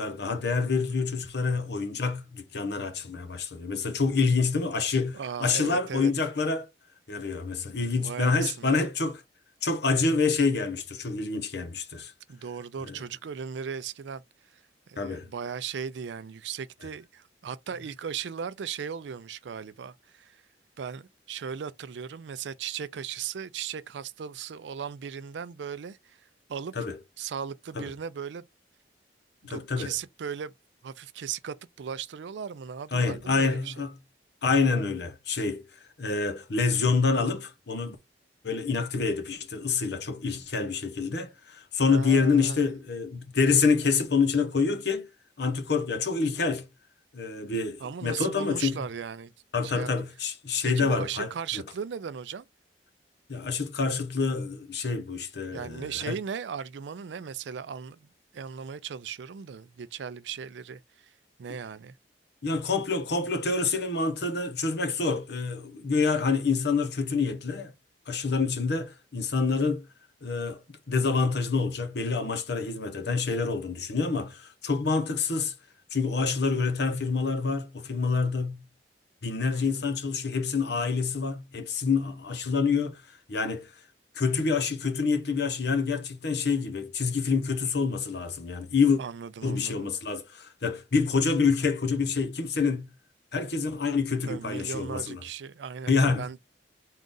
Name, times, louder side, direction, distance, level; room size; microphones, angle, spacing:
voice 1, 0.0-6.7 7.1-9.2 9.6-12.1 12.8-12.9 15.0-15.3 26.8-27.0 27.8-27.9 29.4-29.9 32.9-33.9 34.4-35.6 36.0-38.0 38.4-45.1 45.4-46.7 47.1-48.9 49.5-51.3 51.5-51.6 53.3-56.2 62.4-67.7 68.1-69.9 70.2-70.6 70.9-75.5 75.9-78.6 79.2-83.0 83.3-83.7 84.1-89.0 89.4-92.9 93.3-95.2 95.9-96.3, left 4 dB, 65° left, 0.9 m, -27 dB
voice 2, 5.1-6.1 8.0-8.7 12.3-14.2 14.9-20.4 20.8-26.2 26.5-26.7 27.2-28.5 29.4-30.5 30.8-33.7 41.9-42.7 47.8-49.3 49.6-49.9 50.6-52.5 55.5-61.1 61.4-61.9 79.5-79.8 89.0-89.9 94.3-96.4, right 7 dB, 75° right, 0.4 m, -37 dB
3.7 x 2.4 x 3.8 m
head